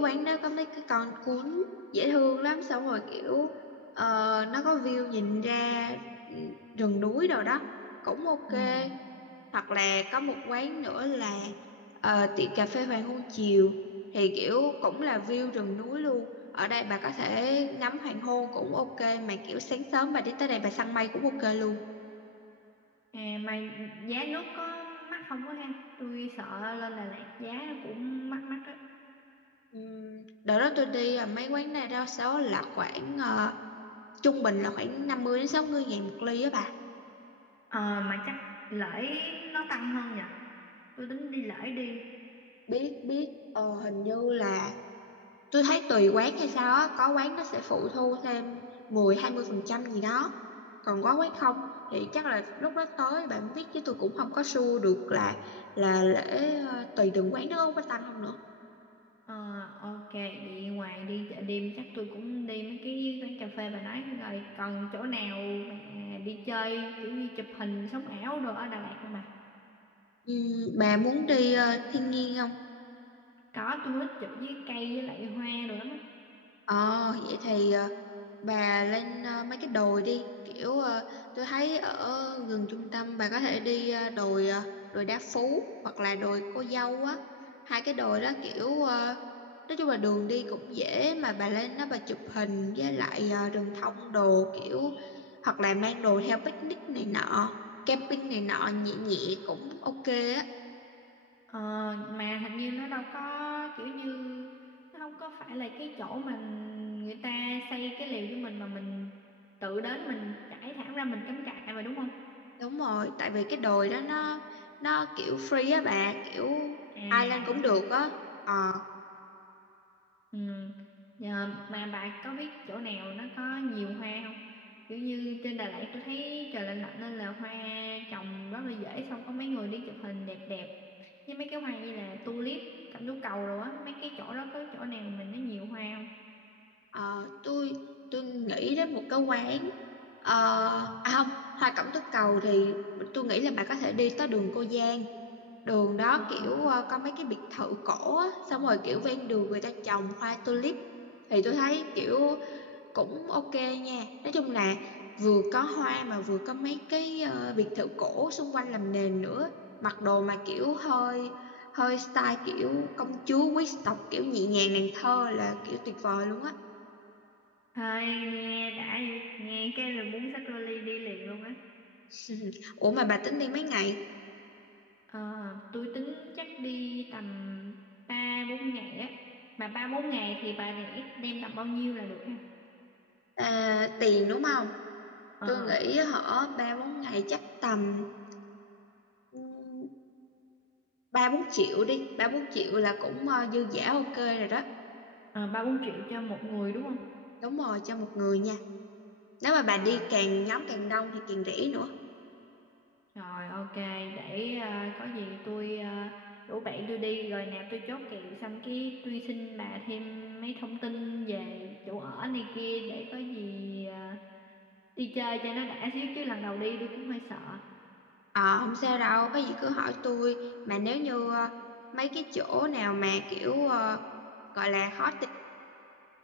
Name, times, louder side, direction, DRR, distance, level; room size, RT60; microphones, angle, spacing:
voice 1, 0.0-3.5 4.0-6.0 6.3-7.6 8.0-8.9 9.5-11.5 12.0-13.7 14.1-16.3 16.5-21.8 29.7-33.5 34.2-36.7 42.7-43.3 43.5-44.7 45.5-48.6 48.9-50.3 50.8-51.6 51.9-58.4 70.3-72.6 76.7-77.9 78.4-80.2 80.5-84.7 84.9-85.7 86.0-87.2 87.7-89.2 89.7-95.1 95.4-97.5 97.9-100.4 112.6-114.4 114.8-116.8 117.1-118.1 118.5-118.8 136.9-137.8 138.1-139.7 140.2-141.3 141.6-145.1 145.7-150.7 151.3-152.6 152.9-154.8 155.2-159.5 159.8-166.5 172.1-174.0 183.4-184.7 185.5-188.1 189.3-189.9 191.1-194.6 197.4-198.6 199.4-201.9 218.3-220.4 220.7-221.5 221.9-224.0 224.5-225.3, left 4 dB, 70° left, 11 dB, 0.6 m, -29 dB
voice 2, 8.5-9.0 23.1-28.8 37.7-38.4 38.7-40.3 41.0-42.0 59.3-69.3 73.5-76.0 101.5-104.5 104.9-109.1 109.6-112.1 117.0-117.8 120.3-120.8 121.2-124.4 124.9-130.7 131.0-132.6 132.9-136.1 146.2-146.7 167.7-171.6 175.1-177.7 178.1-179.1 179.6-182.4 185.4-185.8 195.3-197.0 199.7-200.0 203.1-214.2 215.0-217.6, left 1 dB, 15° left, 1 dB, 1.2 m, -37 dB
27.0 x 19.5 x 2.6 m, 2.9 s
head